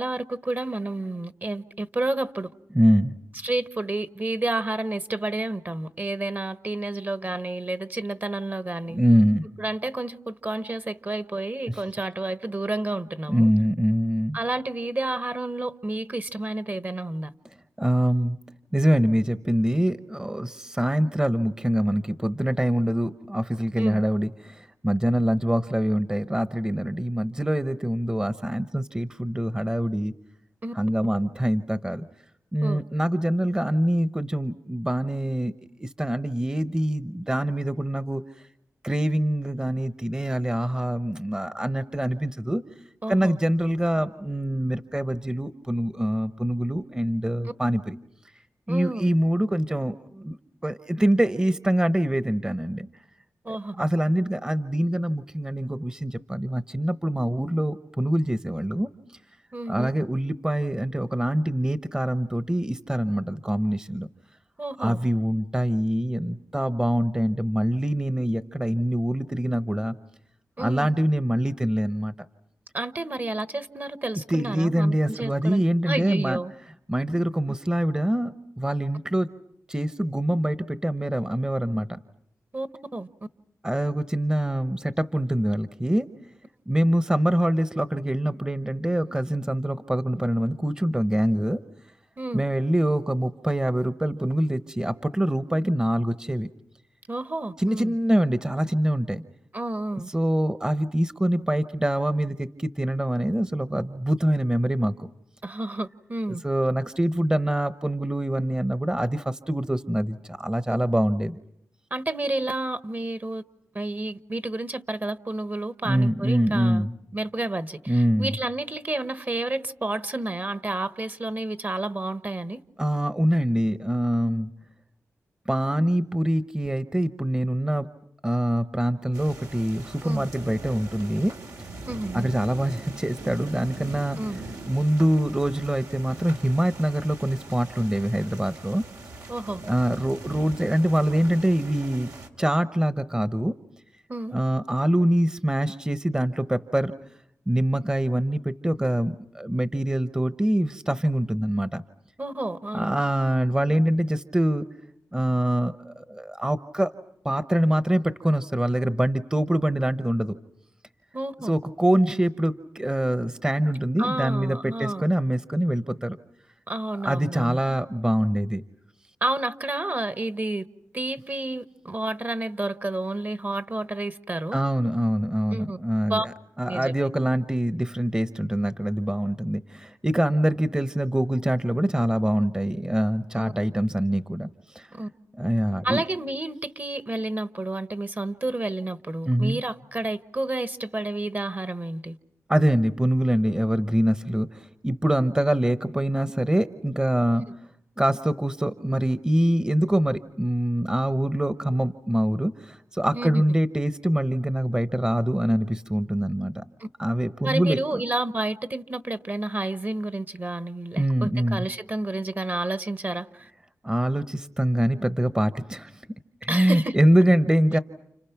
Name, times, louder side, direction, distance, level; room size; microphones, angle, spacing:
voice 1, 0.0-2.5 3.4-9.0 9.6-13.5 14.3-17.3 23.8-24.0 30.6-30.7 32.6-32.8 43.0-43.4 48.7-49.1 53.4-53.9 59.5-59.9 64.6-65.0 70.6-70.9 72.7-76.5 82.5-82.7 82.9-83.1 92.2-92.4 97.1-97.9 99.5-100.1 105.4-106.4 110.7-110.8 111.9-113.4 113.7-116.9 117.1-122.6 130.0-130.3 131.8-132.3 134.2-134.4 139.3-139.6 144.1-144.3 152.2-152.9 161.1-161.5 164.0-165.0 166.7-167.6 169.2-170.7 170.9-174.6 175.5-175.8 176.1-176.3 176.6-176.9 183.4-183.5 184.9-185.1 185.8-192.2 203.1-203.4 206.8-206.9 207.4-213.5 216.5-216.9, right 2 dB, 35° right, 1.2 m, -30 dB
voice 2, 2.7-3.1 8.9-9.5 11.7-11.8 13.3-14.4 17.8-18.4 18.7-30.1 30.7-32.0 32.5-35.5 35.8-38.2 38.8-42.6 43.1-48.0 48.7-50.4 50.6-52.9 53.5-58.9 59.7-64.1 64.8-69.9 70.6-72.1 74.3-76.4 76.9-79.3 79.7-82.0 83.6-86.1 86.7-91.6 92.3-96.5 97.6-99.2 100.1-105.1 106.3-111.4 115.8-116.9 117.9-118.3 122.8-124.5 125.5-127.9 128.2-131.4 132.1-134.2 134.7-138.8 139.6-142.1 142.4-143.6 144.3-146.9 147.5-151.8 152.7-154.7 155.1-156.9 157.2-160.3 161.4-166.2 167.0-168.6 174.5-176.3 176.6-184.9 185.3-186.0 189.3-189.6 192.5-197.4 198.0-206.6 207.0-208.0 210.9-211.7 213.8-215.9 216.4-217.8, right 1 dB, 15° right, 1.0 m, -24 dB
sound 1, 129.1-142.3, right 2 dB, 85° right, 2.8 m, -41 dB
30.0 x 29.5 x 5.9 m
cardioid pair, 50°, 6 cm